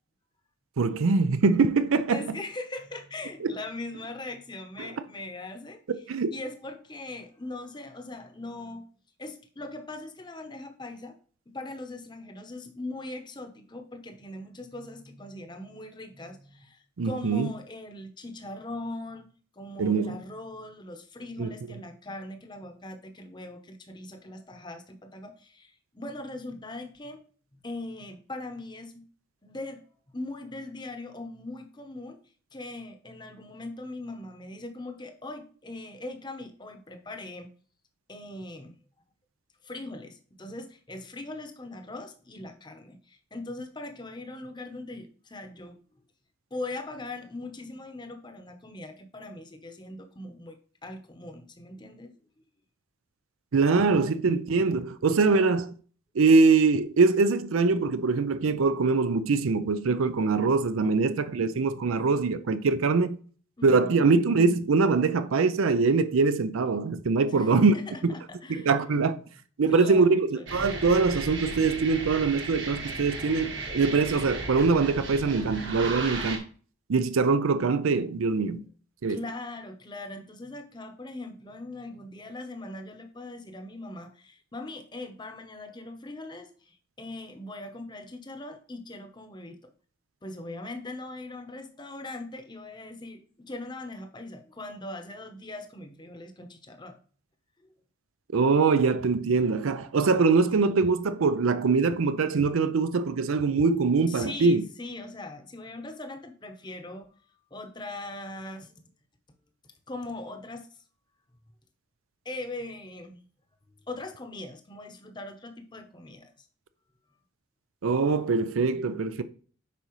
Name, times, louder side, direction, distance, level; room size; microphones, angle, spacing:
voice 1, 0.8-2.3 3.4-3.5 4.8-4.9 6.1-6.3 17.0-17.5 19.8-20.2 21.4-21.5 53.5-55.7 56.2-63.2 63.6-67.7 68.0-68.1 68.5-69.2 69.6-76.4 76.9-78.7 79.0-79.2 98.3-104.6 117.8-119.2, right 4 dB, 85° right, 0.5 m, -23 dB
voice 2, 2.1-5.8 6.3-8.9 9.2-11.1 11.5-19.3 19.5-27.2 27.5-29.0 29.4-29.8 30.1-32.2 32.5-37.5 38.1-38.8 39.6-45.8 46.5-50.6 50.8-52.1 60.8-61.0 61.3-61.7 63.6-64.1 67.3-68.8 69.2-69.3 69.7-70.5 79.1-89.6 90.2-97.0 97.6-97.7 104.1-107.1 107.5-108.7 109.9-110.7 112.2-113.2 113.9-116.5, left 2 dB, 20° left, 0.8 m, -40 dB
sound 1, 70.5-76.4, right 3 dB, 60° right, 1.5 m, -35 dB
8.4 x 5.4 x 3.1 m
head